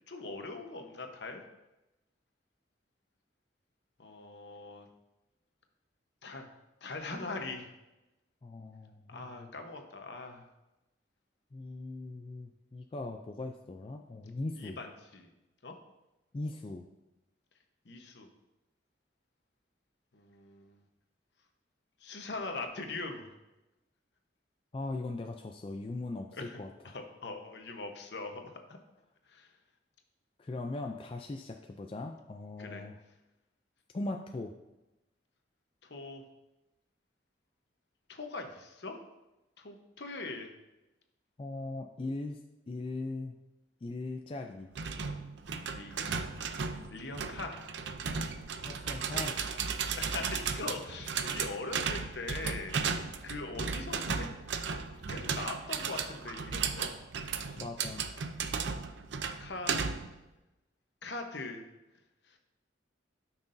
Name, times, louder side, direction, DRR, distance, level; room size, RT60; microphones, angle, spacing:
voice 1, 0.1-1.4 4.0-4.9 6.2-6.5 6.8-7.7 9.1-10.4 14.6-15.3 15.6-15.7 17.8-18.3 20.1-20.8 22.0-23.3 26.3-26.6 26.8-28.8 29.3-29.5 32.6-32.8 35.8-36.2 38.1-39.0 39.6-40.5 45.7-46.0 46.8-47.6 50.0-52.7 53.2-54.3 54.7-56.9 57.4-57.6 59.4-59.8 61.0-61.6 62.3-62.4, left 3 dB, 65° left, 4 dB, 1.0 m, -41 dB
voice 2, 8.4-9.5 11.5-14.8 16.3-16.8 24.7-27.0 30.4-33.0 33.9-34.5 41.4-42.4 42.7-43.4 43.8-44.7 48.6-49.4 57.6-58.1, left 2 dB, 30° left, 4 dB, 0.3 m, -39 dB
sound 1, 44.8-60.2, right 5 dB, 70° right, 0.5 m, -35 dB
12.5 x 6.0 x 2.6 m, 1.0 s
head